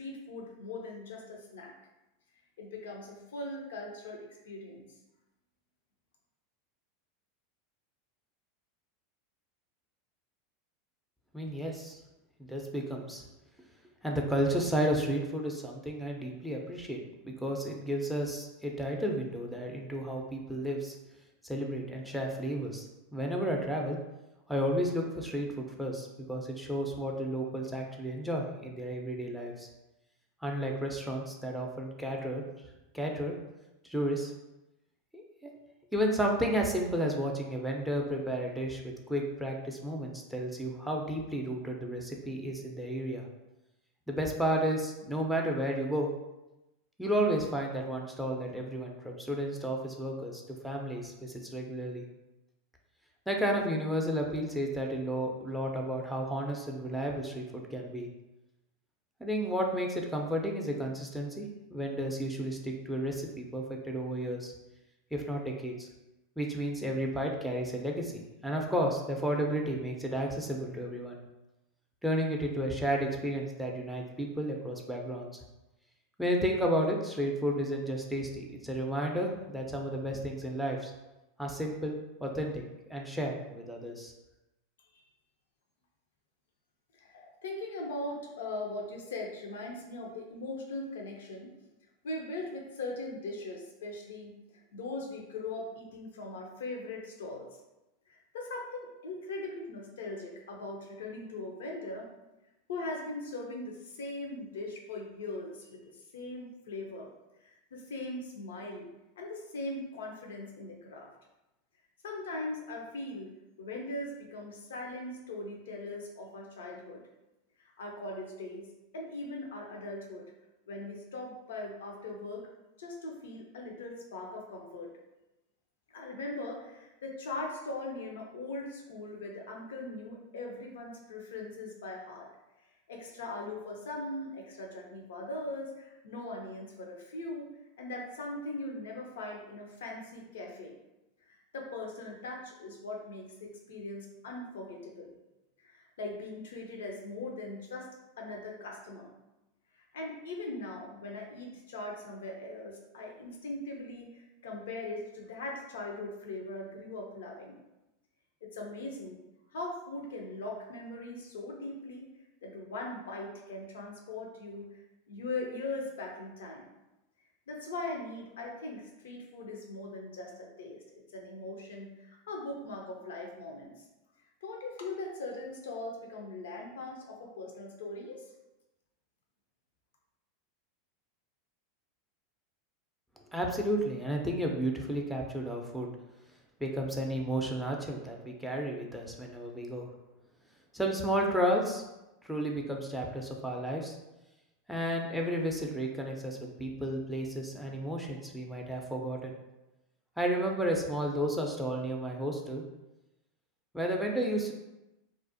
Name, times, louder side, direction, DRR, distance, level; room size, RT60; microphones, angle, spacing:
voice 1, 0.0-1.7 2.6-4.9 84.9-85.0 86.9-91.6 92.0-97.5 98.1-102.1 102.7-107.1 107.4-108.9 109.2-111.1 112.0-113.3 113.6-117.0 117.6-118.7 118.9-120.3 120.7-122.5 122.8-124.9 125.9-132.3 132.9-137.5 137.8-140.8 141.3-145.1 145.6-147.9 148.2-149.1 149.7-157.6 158.4-159.2 159.5-162.1 162.4-166.7 167.5-170.8 171.1-173.7 174.4-178.3, left 2 dB, 80° left, 1 dB, 0.5 m, -40 dB
voice 2, 11.3-12.0 12.4-13.2 14.0-21.0 21.4-22.9 23.1-24.0 24.5-29.7 30.4-32.5 32.9-33.4 33.8-34.3 35.1-35.5 35.9-43.3 44.1-46.1 47.0-52.0 53.3-58.1 59.2-64.5 65.1-65.9 66.4-71.2 72.0-75.4 76.2-80.9 81.4-82.6 82.9-84.1 183.3-185.9 186.6-189.9 190.7-191.8 192.2-193.9 194.7-199.3 200.2-202.6 203.7-204.5, equal, ahead, -1 dB, 0.4 m, -32 dB
2.4 x 2.0 x 2.6 m, 0.97 s
hypercardioid pair, 95°, 0 cm